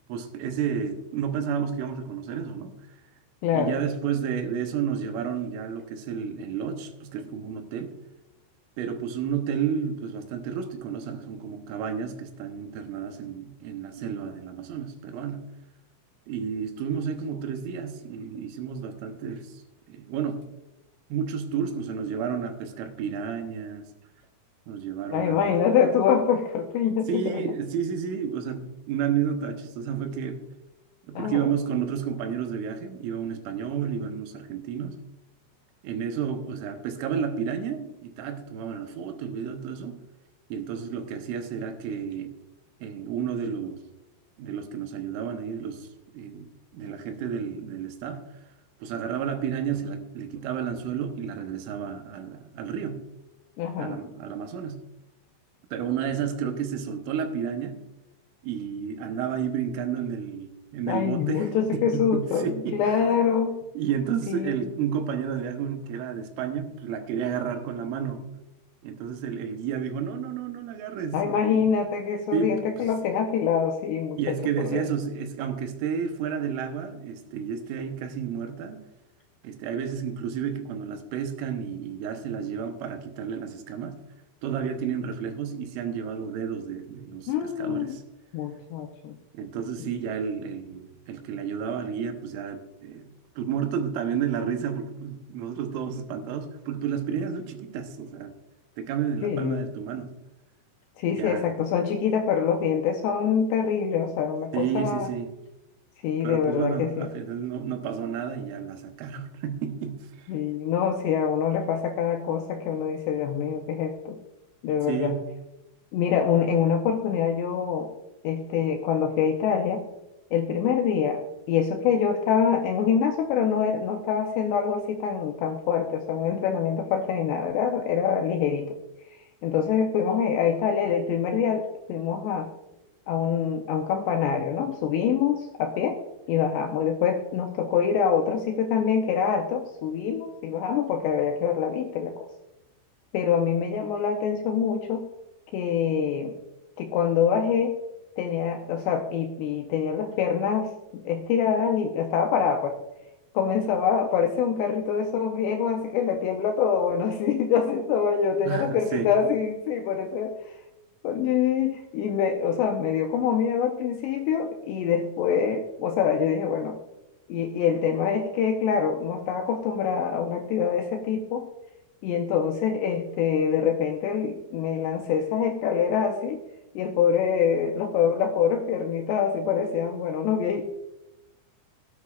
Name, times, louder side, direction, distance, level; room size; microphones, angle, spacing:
voice 1, 0.1-2.7 3.5-7.9 8.8-15.5 16.3-19.5 19.9-20.4 21.1-23.9 24.7-25.6 27.1-30.4 31.1-35.0 35.8-40.0 40.5-42.3 42.8-43.8 44.4-45.9 46.1-48.3 48.8-53.0 53.8-54.8 55.7-57.8 58.4-63.2 63.7-68.2 68.8-71.7 72.3-72.9 74.2-78.8 79.4-84.0 84.4-88.0 89.3-98.3 98.8-100.1 101.1-101.5 104.5-105.3 106.2-110.3 114.9-115.2 158.5-159.1, right 7 dB, 80° right, 3.5 m, -31 dB
voice 2, 3.4-3.8 25.1-27.5 31.2-31.5 53.6-54.0 60.9-62.5 62.7-63.6 64.3-64.6 71.1-74.2 74.6-74.8 87.3-88.0 88.3-89.2 89.8-89.9 99.2-99.7 101.0-105.1 106.0-107.1 110.3-114.2 114.6-115.1 115.9-117.9 118.2-119.8 120.3-121.2 121.5-128.8 129.4-132.5 133.1-136.0 136.3-142.3 143.1-145.0 145.5-146.3 146.8-147.8 148.2-152.8 153.3-160.6 161.0-166.8 167.3-171.5 172.0-176.4 176.8-180.6, left 7 dB, 85° left, 2.5 m, -25 dB
17.5 x 9.2 x 2.4 m
omnidirectional pair, 5.6 m